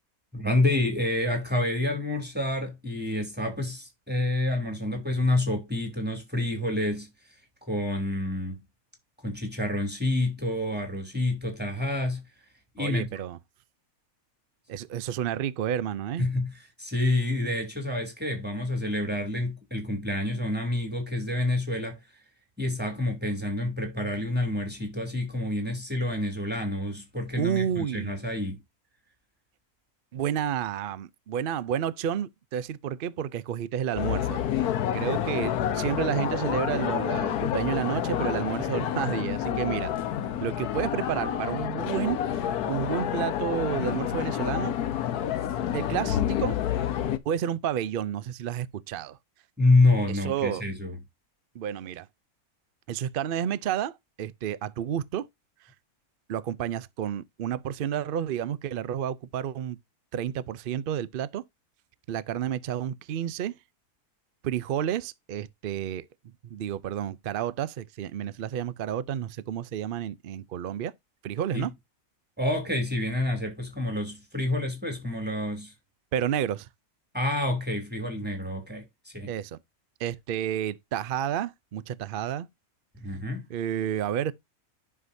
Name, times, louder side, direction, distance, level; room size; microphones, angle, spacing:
voice 1, 0.3-7.1 7.7-8.6 9.2-12.2 12.7-13.2 16.2-16.5 16.8-22.0 22.6-28.6 49.6-51.0 71.5-71.7 72.4-75.7 77.1-79.3 83.0-83.5, left 2 dB, 5° right, 2.7 m, -28 dB
voice 2, 12.8-13.4 14.7-16.3 27.4-28.1 30.1-34.4 34.9-39.9 40.4-44.7 45.7-46.6 47.2-49.2 50.1-50.6 51.5-52.1 52.9-55.3 56.3-59.8 60.1-61.4 62.1-63.5 64.4-66.1 66.4-70.9 71.2-71.7 76.1-76.7 79.3-79.6 80.0-82.5 83.5-84.3, right 9 dB, 65° right, 0.5 m, -30 dB
sound 1, 34.0-47.2, left 10 dB, 90° left, 1.3 m, -29 dB
11.0 x 6.0 x 2.6 m
omnidirectional pair, 1.6 m